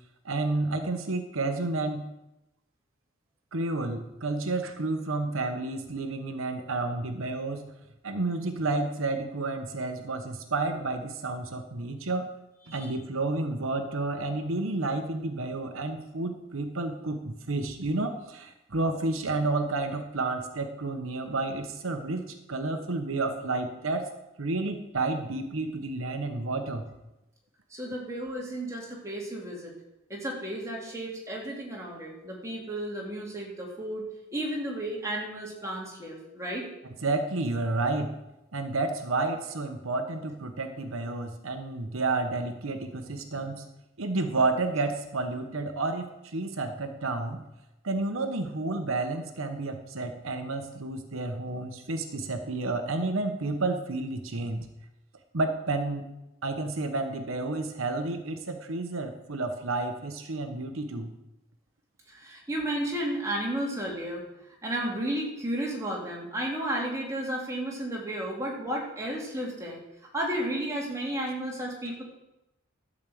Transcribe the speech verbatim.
And I can say Cajun and Creole cultures grew from families living in and around the bayous, and music like Zydeco and Jazz was inspired by the sounds of nature and the flowing water and the daily life in the bayou and food people cook fish, you know, grow fish and all kind of plants that grow nearby. It's a rich, colorful way of life that's really tied deeply to the land and water. So the Bayou isn't just a place you visit. It's a place that shapes everything around it. The people, the music, the food, even the way animals, plants live, right? Exactly, you are right. And that's why it's so important to protect the bios and they are delicate ecosystems. If the water gets polluted or if trees are cut down, then you know the whole balance can be upset. Animals lose their homes, fish disappear, and even people feel the change. But when I can say when the bayou is healthy, it's a treasure full of life, history, and beauty too. You mentioned animals earlier, and I'm really curious about them. I know alligators are famous in the Bayou, but what else lives there? Are there really as many animals as people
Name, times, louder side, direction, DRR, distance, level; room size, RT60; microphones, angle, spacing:
voice 1, 0.2-2.1 3.5-7.7 8.0-12.3 12.7-24.1 24.4-26.8 37.0-38.1 38.5-43.6 44.0-47.4 47.8-54.7 55.3-56.0 56.4-61.1, right 2 dB, 80° right, 6 dB, 1.0 m, -30 dB
voice 2, 27.7-29.7 30.1-34.1 34.3-36.7 62.1-72.0, right 1 dB, 15° right, -3 dB, 2.6 m, -33 dB
12.5 x 5.2 x 7.8 m, 0.92 s
head